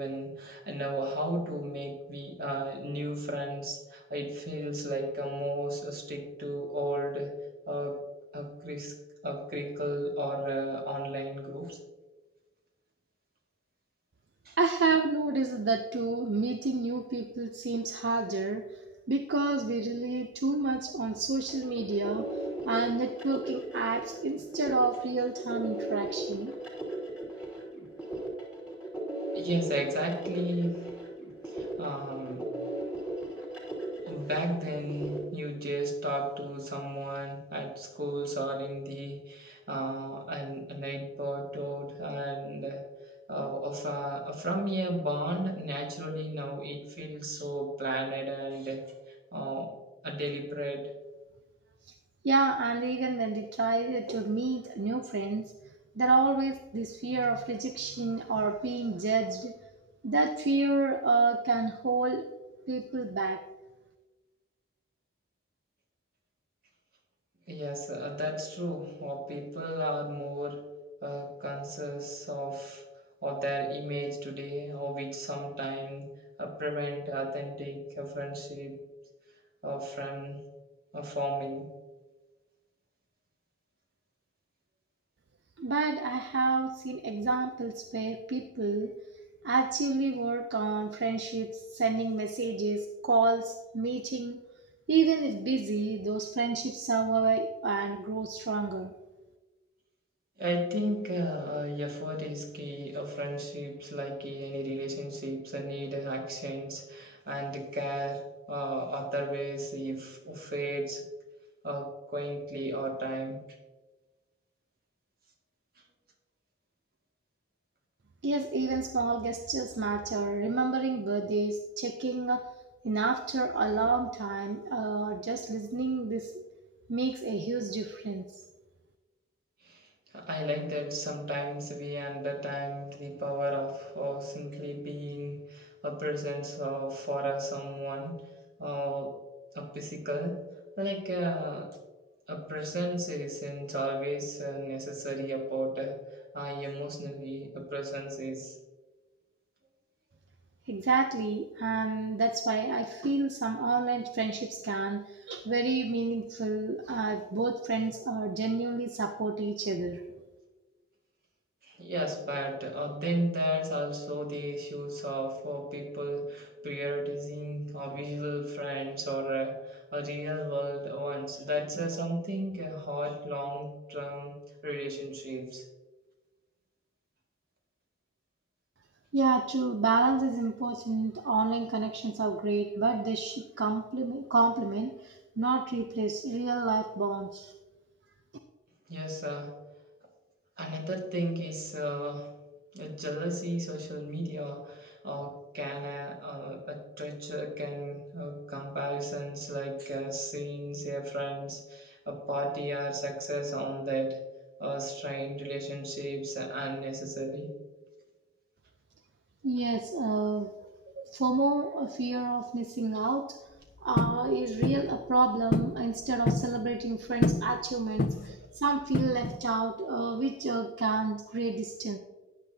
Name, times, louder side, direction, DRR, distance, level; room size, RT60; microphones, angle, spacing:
voice 1, 0.0-7.3 7.7-8.0 8.3-8.9 9.2-11.8 14.5-14.6 29.3-30.9 31.4-32.5 34.0-42.8 43.3-48.9 49.3-49.7 50.0-50.9 67.5-70.6 71.0-72.8 73.2-76.1 76.4-78.8 79.6-80.4 80.9-81.7 100.4-108.2 108.5-111.1 111.6-113.4 129.6-138.2 138.6-139.1 139.5-140.4 140.8-141.7 142.3-148.6 161.6-174.4 174.6-175.6 188.9-189.5 190.6-192.3 192.7-204.2 204.6-207.6, right 1 dB, 50° right, 2 dB, 2.0 m, -34 dB
voice 2, 14.6-18.6 19.1-22.2 22.7-26.5 51.8-51.9 52.2-55.5 56.0-59.5 60.0-62.3 62.7-63.4 85.6-88.9 89.4-94.4 94.9-98.9 118.2-122.5 122.8-126.4 126.9-128.4 150.7-160.0 179.1-187.5 209.4-210.7 211.0-213.4 213.8-222.0, right 3 dB, 70° right, 7 dB, 0.6 m, -29 dB
sound 1, 21.5-35.2, right 1 dB, 5° right, 2.6 m, -37 dB
sound 2, 214.0-214.2 214.6-214.9 215.5-215.8 216.0-216.5 217.2-217.5 218.0-218.3 218.9-219.4, left 2 dB, 45° left, 0.5 m, -28 dB
13.5 x 10.0 x 2.8 m, 1.2 s
head